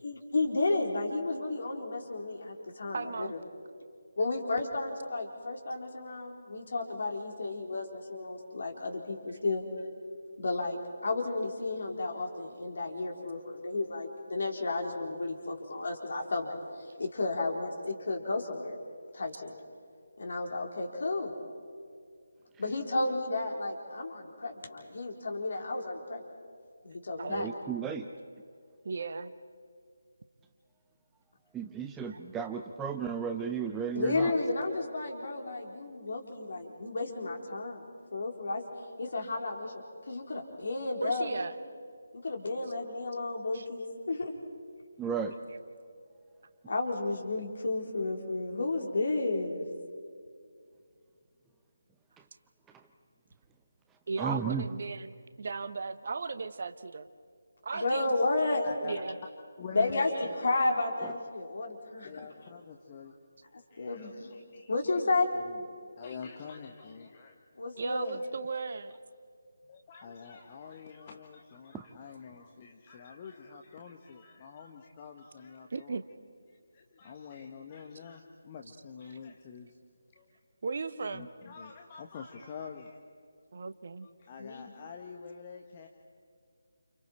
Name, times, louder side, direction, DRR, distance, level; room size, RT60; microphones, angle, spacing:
voice 1, 0.0-3.4 4.2-9.6 10.4-18.8 19.1-19.5 20.2-21.3 22.6-26.3 26.8-27.5 33.9-37.8 38.1-38.6 39.0-41.4 42.1-44.3 46.7-49.6 57.7-59.0 59.7-62.1 63.8-64.3 64.7-65.3 67.6-68.2 84.4-84.7, left 2 dB, 50° left, 2 dB, 4.0 m, -32 dB
voice 2, 2.9-3.3 27.2-27.5 28.8-29.3 32.1-32.2 41.0-41.5 45.5-45.6 54.1-55.1 55.4-57.0 57.6-58.1 58.8-59.1 67.8-69.0 75.7-76.0 80.6-81.3 83.5-84.1, right 4 dB, 45° right, 12 dB, 1.0 m, -36 dB
voice 3, 27.4-28.0 31.5-34.3 45.0-45.3 54.2-54.6, right 6 dB, 10° right, 5 dB, 0.7 m, -34 dB
voice 4, 58.6-58.9 59.6-60.3 62.0-63.2 63.7-64.7 66.0-67.4 69.7-76.0 76.5-79.7 80.2-80.3 80.8-83.0 84.0-85.9, left 6 dB, 25° left, 3 dB, 1.3 m, -46 dB
29.5 x 29.0 x 4.5 m, 2.2 s
figure-of-eight pair, 150°, 0 cm